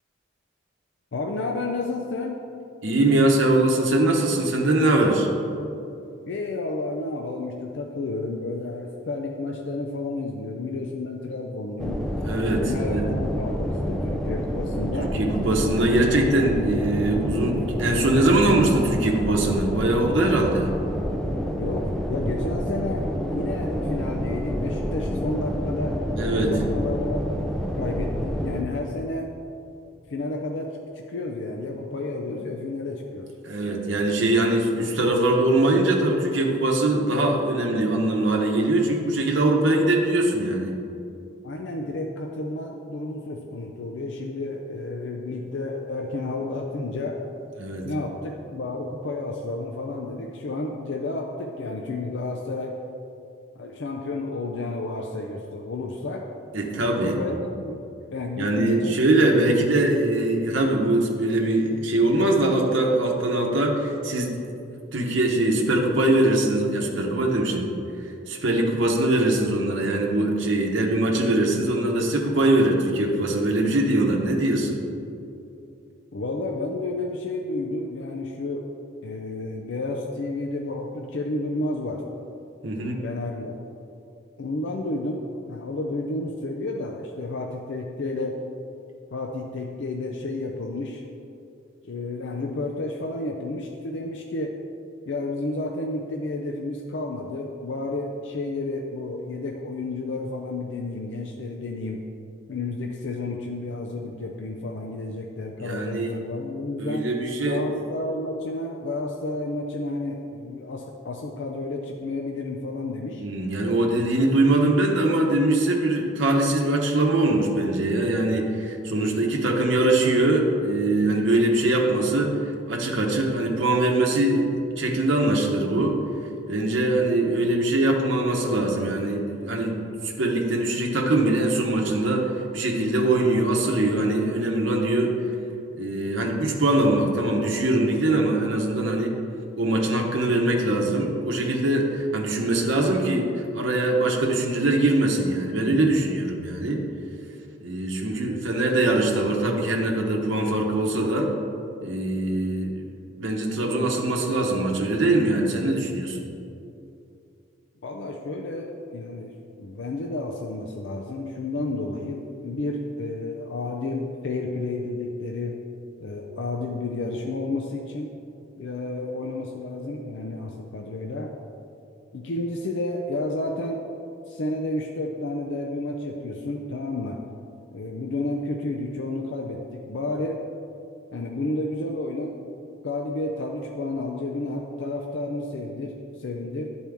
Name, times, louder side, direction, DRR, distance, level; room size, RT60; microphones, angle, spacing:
voice 1, 1.1-2.4 6.3-12.0 12.6-15.1 21.5-26.0 26.4-27.2 27.8-29.3 30.1-33.3 41.4-47.2 47.8-52.8 53.6-56.3 57.0-59.0 59.4-59.9 76.1-78.7 79.0-82.0 83.0-83.6 84.4-88.4 89.1-91.0 91.8-94.5 95.1-102.0 102.5-107.1 107.4-113.2 157.8-159.3 159.6-165.6 166.0-168.1 168.6-171.3 172.1-173.8 174.3-177.2 177.7-180.4 181.1-182.4 182.8-186.7, left 2 dB, 65° left, 1 dB, 0.4 m, -31 dB
voice 2, 2.8-5.3 12.2-13.0 15.0-20.7 26.2-26.6 33.4-40.7 47.6-47.9 56.5-57.1 58.4-64.4 64.9-67.7 68.0-74.8 82.6-83.0 105.6-106.2 106.8-107.7 113.2-126.0 126.5-135.2 135.8-139.1 139.6-146.9 147.6-151.3 151.8-156.2, right 2 dB, 70° right, 0 dB, 0.9 m, -22 dB
sound 1, 11.8-28.6, equal, 5° left, 0.4 m, -28 dB
10.5 x 4.4 x 3.5 m, 2.6 s
head